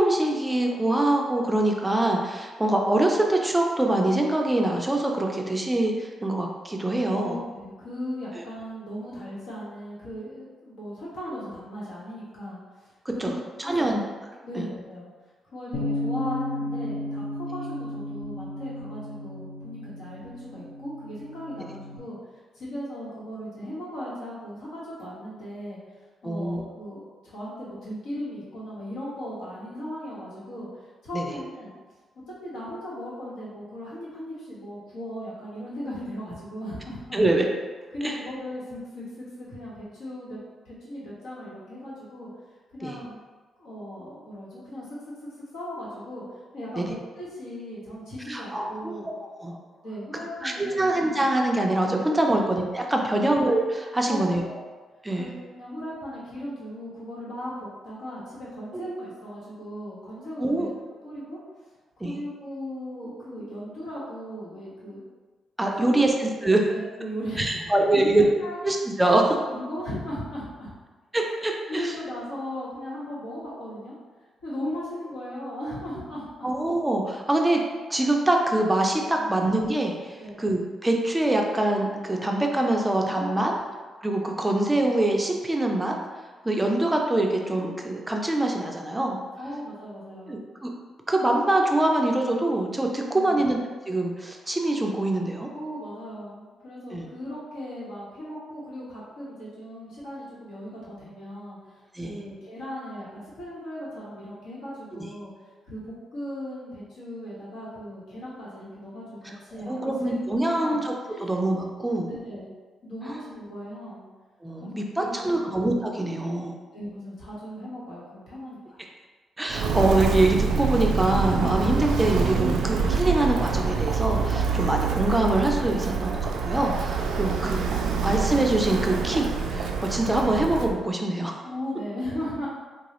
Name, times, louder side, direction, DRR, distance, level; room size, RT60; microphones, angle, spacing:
voice 1, 0.0-7.4 13.2-14.0 14.6-14.7 26.2-26.6 31.1-31.2 37.1-37.5 38.0-38.2 42.8-43.0 46.8-46.9 48.3-48.9 49.4-49.6 50.4-54.4 55.0-55.3 58.8-58.9 60.4-60.7 62.0-62.2 65.6-66.6 67.4-68.2 68.6-69.2 71.1-71.8 76.4-77.6 77.9-83.5 84.0-86.0 86.4-89.2 90.3-90.7 91.1-93.6 93.9-95.5 96.9-97.0 102.0-102.2 104.9-105.1 109.7-110.9 111.2-112.1 113.1-113.2 114.4-116.5 119.4-127.8 128.0-131.4, right 1 dB, 10° right, 1 dB, 0.4 m, -24 dB
voice 2, 7.0-13.3 13.6-13.9 14.4-15.1 15.5-22.2 22.5-25.8 26.2-30.7 31.0-31.8 32.4-37.2 37.9-40.4 40.6-42.3 42.7-43.2 43.6-44.9 45.5-49.1 49.8-51.2 52.2-52.4 53.1-53.3 54.1-54.7 55.2-60.7 61.0-61.4 62.0-65.0 65.7-68.6 69.0-69.1 69.5-70.7 71.2-71.3 71.7-74.0 74.4-76.5 77.3-77.5 79.2-79.4 80.2-80.4 83.1-83.7 89.4-90.4 93.1-93.5 95.5-105.3 105.7-110.2 110.4-110.8 111.1-111.3 112.0-112.5 112.8-114.0 114.6-115.5 116.7-118.8 127.1-127.9 131.4-132.5, equal, 90° left, -8 dB, 1.3 m, -37 dB
Bass guitar, 15.7-22.0, left 1 dB, 70° left, 0.7 m, -33 dB
Walk footsteps, 119.5-130.8, right 5 dB, 85° right, 0.3 m, -26 dB
3.8 x 2.3 x 3.0 m, 1.3 s
cardioid pair, 115°, 0 cm